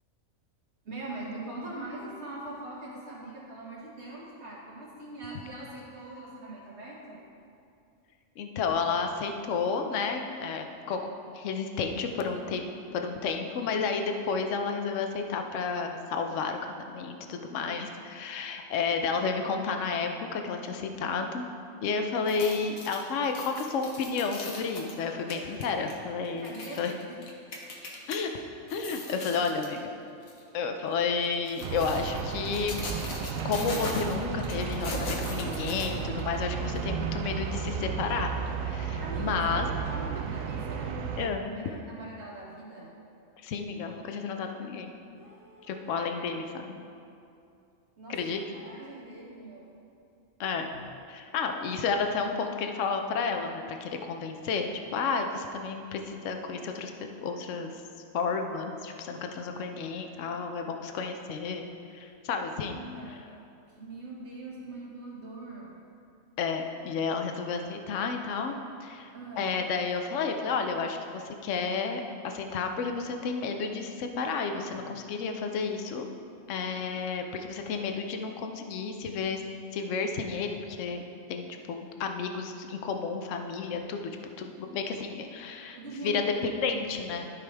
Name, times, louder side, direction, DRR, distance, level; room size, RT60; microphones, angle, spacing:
voice 1, 0.8-7.2 25.1-25.7 26.3-27.2 29.1-29.3 39.0-42.9 45.2-46.3 48.0-49.7 50.7-50.9 62.7-63.2 63.7-65.8 69.1-69.4 74.7-74.8 85.7-86.5, right 2 dB, 55° right, -5 dB, 2.1 m, -42 dB
voice 2, 8.4-12.6 12.9-21.5 21.8-26.9 28.1-28.5 28.7-29.9 30.5-32.8 33.4-38.3 38.6-39.7 41.2-41.4 43.4-44.9 45.7-46.8 48.1-48.4 50.4-50.7 51.1-56.9 57.2-57.7 58.1-61.6 61.9-62.8 66.4-68.6 68.8-76.1 76.5-79.4 79.7-85.8 86.0-87.3, left 5 dB, 70° left, 5 dB, 1.0 m, -31 dB
sound 1, 22.2-28.2 28.6-29.8 30.2-30.4 31.2-36.4 36.8-36.9, left 2 dB, 90° left, 1.5 m, -40 dB
sound 2, 31.6-41.3, right 6 dB, 75° right, 1.0 m, -33 dB
13.0 x 5.3 x 3.4 m, 2.6 s
omnidirectional pair, 1.4 m